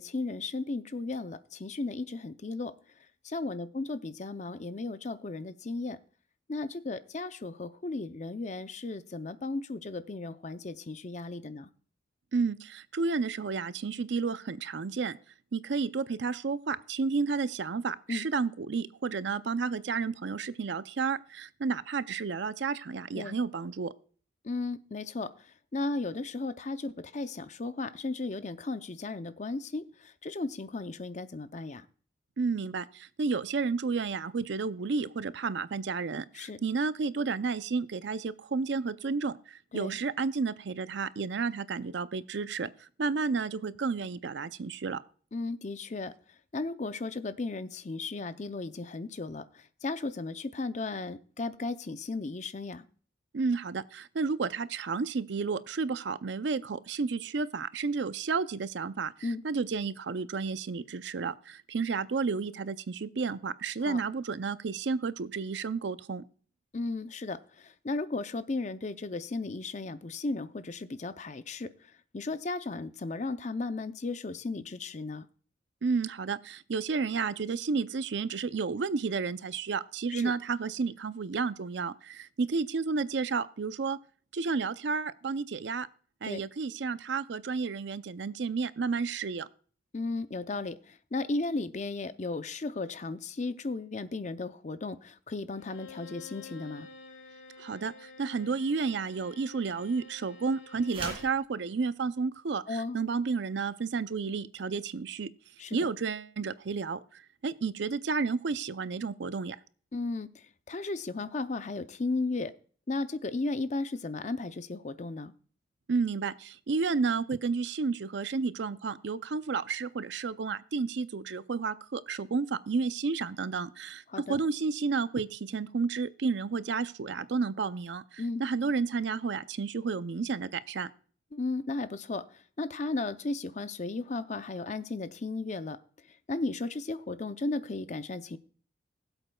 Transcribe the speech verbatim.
亲人生病住院了，情绪呢一直很低落。像我呢，工作比较忙，也没有照顾人的经验。那这个家属和护理人员是怎么帮助这个病人缓解情绪压力的呢？嗯，住院的时候呀，情绪低落很常见。你可以多陪他说话，倾听他的想法，适嗯，当鼓励，或者呢，帮他和家人朋友视频聊天儿。那哪怕只是聊聊家常呀，也很对，有帮助。嗯，没错。那有的时候他就不太想说话，甚至有点抗拒家人的关心，这种情况你说应该怎么办呀？嗯，明白。那有些人住院呀，会觉得无力或者怕麻烦家人。是，你呢，可以多点耐心，给他一些空间和尊重。有对。时安静的陪着他，也能让他感觉到被支持。慢慢呢，就会更愿意表达情绪了。嗯，的确。那如果说这个病人情绪啊低落已经很久了，家属怎么去判断该不该请心理医生呀？嗯，好的。那如果他长期低落、睡不好、没胃口、兴趣缺乏，甚至有消极的想法，嗯，那就建议考虑专业心理支持了。平时啊，多留意他的情绪变化，实在拿好，不准呢，可以先和主治医生沟通。嗯，是的。那如果说病人对这个心理医生呀不信任，或者是比较排斥，你说家长怎么让他慢慢接受心理支持呢？嗯，好的。有些人呀，觉得心理咨询只是有问题的人才需要，其实呢，是，它和心理康复一样重要。你可以轻松的介绍，比如说，就像聊天儿，帮你解压。哎，也对，可以先让他和专业人员简单见面，慢慢适应。嗯，有道理。那医院里边也有适合长期住院病人的活动，可以帮他们调节心情的吗？好的，那很多医院呀有艺术疗愈、手工、团体聊天儿或者音乐放松课，哦，能帮病人呢分散注意力、调节情绪，是的。也有志愿者陪聊。哎，你觉得家人会喜欢哪种活动呀？嗯，他是喜欢画画，还有听音乐。那这个医院一般是怎么安排这些活动呢？嗯，明白。医院呢会根据兴趣和身体状况，由康复老师或者社工啊定期组织绘画课、手工坊、音乐欣赏等等。那活好的，动信息呢会提前通知，病人或家属呀都能报名。那嗯很多人参加后呀，情绪会有明显的改善。嗯，那还不错。那他呢，最喜欢随意画画，还有安静的听音乐了。那你说这些活动真的可以改善情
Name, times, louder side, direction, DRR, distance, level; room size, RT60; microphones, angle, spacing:
voice 1, 0.0-2.7 3.2-6.0 6.5-11.7 18.1-18.3 23.1-23.4 24.4-25.3 25.7-31.9 36.3-36.6 39.7-40.0 45.3-46.1 46.5-52.8 59.2-59.4 63.8-64.0 66.7-71.7 72.1-75.3 80.1-80.3 86.2-86.4 89.9-96.9 102.7-103.0 105.6-105.9 109.9-112.5 112.9-115.3 124.1-124.4 128.2-128.4 131.3-135.8 136.3-138.4, left 3 dB, 40° left, 12 dB, 0.5 m, -35 dB
voice 2, 12.3-15.2 15.5-23.9 32.4-42.7 43.0-45.0 53.3-66.2 75.8-84.0 84.3-85.9 86.2-89.5 97.6-105.3 105.7-109.6 115.9-124.0 124.3-130.9, right 4 dB, 70° right, 15 dB, 0.5 m, -31 dB
Bowed string instrument, 95.6-101.5, left 4 dB, 80° left, 1.6 m, -50 dB
sound 1, 100.8-101.4, right 3 dB, 30° right, 2.9 m, -38 dB
19.0 x 7.9 x 2.3 m, 0.43 s
head